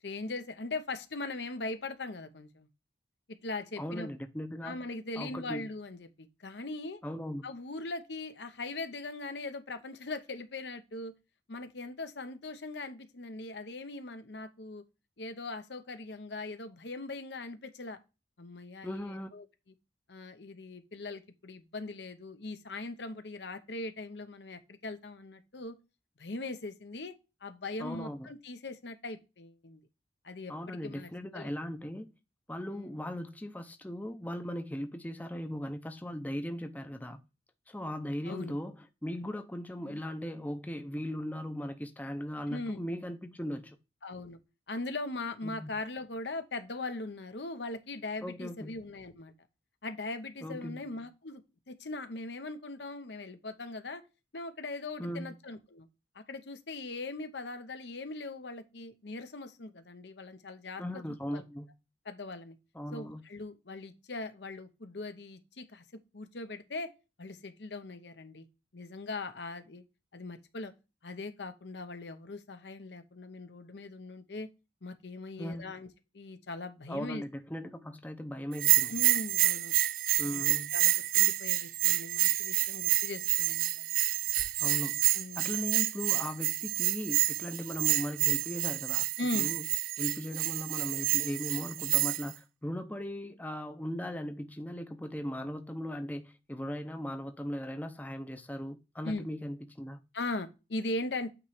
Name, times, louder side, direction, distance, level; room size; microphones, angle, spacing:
voice 1, 0.0-2.7 3.3-4.1 4.6-7.0 7.4-11.1 11.5-14.8 15.2-18.0 18.4-19.0 19.3-19.4 20.1-25.8 26.2-27.1 27.4-29.8 30.2-31.8 32.7-33.0 38.3-38.6 39.8-40.0 42.5-42.8 44.0-44.4 44.7-49.3 49.8-51.4 51.7-54.0 54.3-55.9 56.1-60.8 61.3-61.4 62.0-62.6 62.9-66.9 67.2-68.5 68.7-69.8 70.1-70.7 71.0-74.5 74.8-75.9 76.1-77.2 78.9-79.7 80.2-84.0 85.1-85.6 89.2-89.5 99.0-99.2 100.1-101.3, left 2 dB, 75° left, 0.9 m, -40 dB
voice 2, 3.8-4.8 5.2-5.7 7.0-7.4 18.8-19.3 27.8-28.3 30.5-32.1 32.5-37.2 37.7-38.8 39.0-43.8 45.4-45.7 48.2-48.7 50.4-50.8 55.0-55.3 60.8-61.7 62.7-63.2 75.4-75.7 76.9-78.9 80.2-80.7 84.6-85.0 85.4-89.6 90.0-100.0, equal, 10° left, 0.6 m, -38 dB
Bell, 78.6-92.3, right 15 dB, 50° right, 0.3 m, -28 dB
8.8 x 3.2 x 4.9 m
head